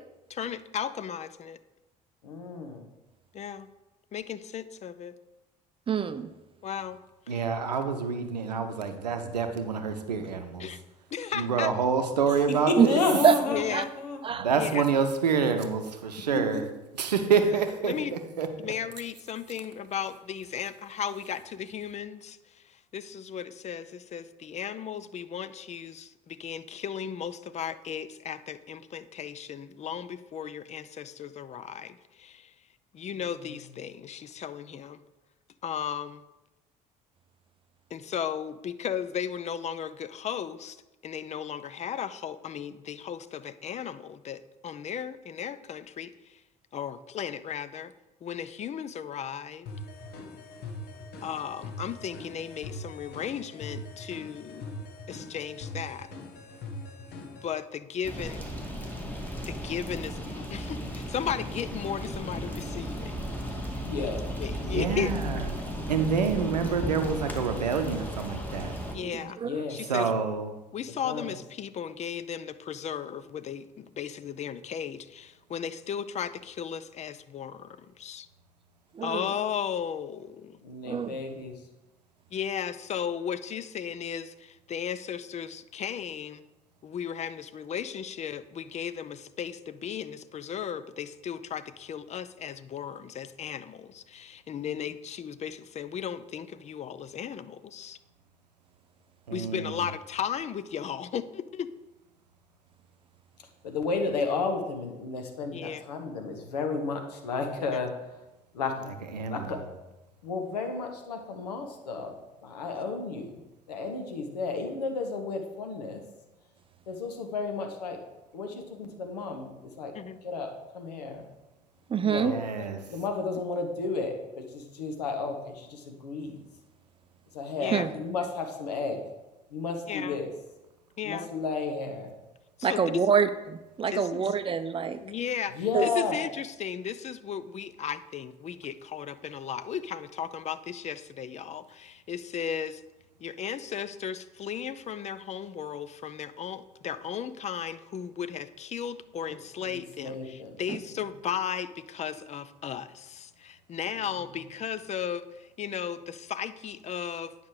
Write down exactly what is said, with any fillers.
Turn it, alchemizing it. Mm. Yeah, making sense of it. Hmm. Wow. Yeah, I was reading it and I was like, that's definitely one of her spirit animals. You wrote a whole story about this? Yeah. That's yeah. one of your spirit animals for sure. Let me, may I read something about these, how we got to the humans? This is what it says. It says, the animals we once used began killing most of our eggs after implantation, long before your ancestors arrived. You know these things, she's telling him. Um, and so because they were no longer a good host, and they no longer had a host, I mean, the host of an animal that on their, in their country, or planet rather, when the humans arrived, um, I'm thinking they made some arrangement to exchange that. But the giving, the giving is, somebody getting more than somebody receiving. Yeah. Yeah. And then remember there was like a rebellion or something like that. Yeah. yeah. She so says, we saw them as people and gave them the preserve, where they basically they're in a cage, when they still tried to kill us as worms. Mm. Oh. And their babies. Yeah, so what she's saying is the ancestors came, we were having this relationship, we gave them a space to be in this preserve, but they still tried to kill us as worms, as animals. And then they, she was basically saying, we don't think of you all as animals. We mm. spend a lot of time with y'all. But the way that they are with them and they spend yeah. that time with them is very much like a, like, like, a, like a, well, very much like a master. I own you. The energy is there. Even though there's a weird fondness, there's also very much like, when she's talking to the mum, it's like, mm-hmm. get up, come here. Mm-hmm. Yes. The mother doesn't want to do it, but she's, she's like, oh, okay, she just agrees. It's like, hey, yeah. you must have some egg. You must yeah. do this. Yeah. You must lay here. Like so a ward, like a warden, like. Yeah. yeah, this is interesting. This is what we, I think, we get caught up in a lot. We were kind of talking about this yesterday, y'all. It says, your ancestors fleeing from their home world, from their own their own kind who would have killed or enslaved them. They survived because of us. Now, because of, you know, the psyche of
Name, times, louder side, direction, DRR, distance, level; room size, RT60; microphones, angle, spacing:
voice 1, 0.3-1.6 3.3-3.7 4.1-5.1 6.6-7.0 7.3-7.4 10.6-10.8 11.1-11.7 13.5-13.9 14.5-14.9 17.8-18.1 18.6-22.4 22.9-32.5 32.9-35.0 35.6-36.2 37.9-40.8 41.0-46.1 46.7-47.9 48.2-49.7 51.2-56.1 57.4-58.4 59.5-63.2 64.4-65.1 68.9-69.4 69.7-70.1 70.7-78.3 79.0-80.6 82.3-86.4 86.8-98.0 99.3-101.7 105.5-105.8 107.6-107.8 119.9-120.2 127.6-127.9 129.9-130.2 131.0-131.3 132.6-133.0 133.9-134.2 135.0-135.6 135.8-142.8 143.2-157.3, left 8 dB, 35° left, 14 dB, 0.5 m, -35 dB
voice 2, 2.2-2.9 12.9-14.2 16.5-16.6 33.1-33.2 63.8-64.2 69.4-69.8 71.0-71.3 80.6-81.5 103.6-107.9 108.5-108.7 109.3-109.6 110.2-112.1 112.4-113.4 113.7-116.0 116.9-118.0 118.3-119.9 120.2-121.2 122.0-126.4 127.3-129.0 129.5-130.3 131.0-132.1 135.5-136.2 149.3-150.6, left 4 dB, 80° left, 5 dB, 1.0 m, -32 dB
voice 3, 5.9-6.3 12.8-12.9 13.2-13.3 13.7-13.8 14.2-14.5 69.0-69.6 78.9-79.3 80.8-81.1 121.9-122.3 127.7-127.9 132.6-135.0 135.7-135.9, right 7 dB, 25° right, 12 dB, 0.6 m, -25 dB
voice 4, 7.3-10.7 11.3-13.0 14.3-16.6 17.0-18.7 64.6-65.4 65.9-68.7 69.9-70.5 99.3-99.8 109.1-109.7 122.1-122.8, right 6 dB, 85° right, 8 dB, 0.7 m, -27 dB
sound 1, 49.7-57.5, left 1 dB, 55° left, 1.2 m, -42 dB
sound 2, 58.0-68.9, equal, 10° left, 1.9 m, -35 dB
9.4 x 5.2 x 4.8 m, 1.0 s
figure-of-eight pair, 60°, 20 cm